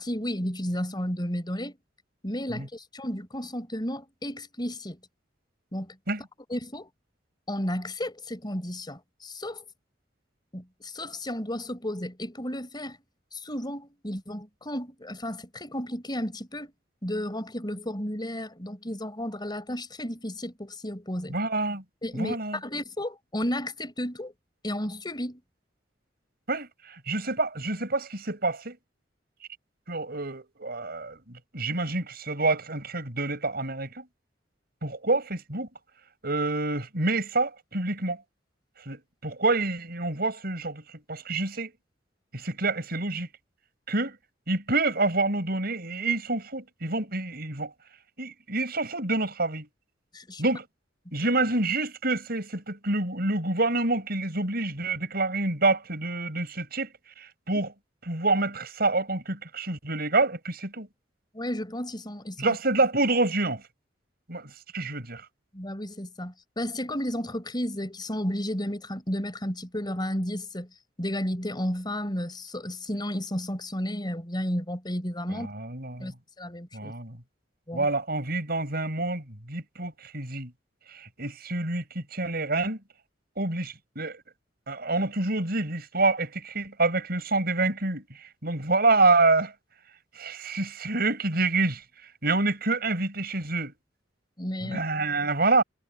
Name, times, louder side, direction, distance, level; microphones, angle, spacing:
voice 1, 0.0-1.7 2.2-5.0 5.7-6.0 6.5-6.9 7.5-9.6 10.5-13.0 13.3-16.7 17.0-21.4 22.0-24.3 24.6-25.4 50.1-50.5 51.1-51.2 57.5-57.6 61.3-62.6 65.5-70.7 71.0-75.5 76.0-76.9 77.7-77.9 94.4-94.8, equal, 25° left, 4.3 m, -33 dB
voice 2, 21.3-21.8 22.1-22.6 26.5-28.8 29.9-34.1 34.8-35.7 36.2-38.2 38.9-40.8 41.1-41.7 42.3-43.3 43.9-44.2 44.5-47.7 48.2-49.7 50.4-50.7 51.1-56.9 57.2-57.7 58.1-60.9 62.4-63.6 64.3-65.2 75.3-76.1 76.7-77.2 77.7-80.5 80.9-82.8 83.4-84.2 84.7-89.5 90.2-91.8 92.2-93.7 94.6-95.6, right 2 dB, 55° right, 6.9 m, -27 dB
head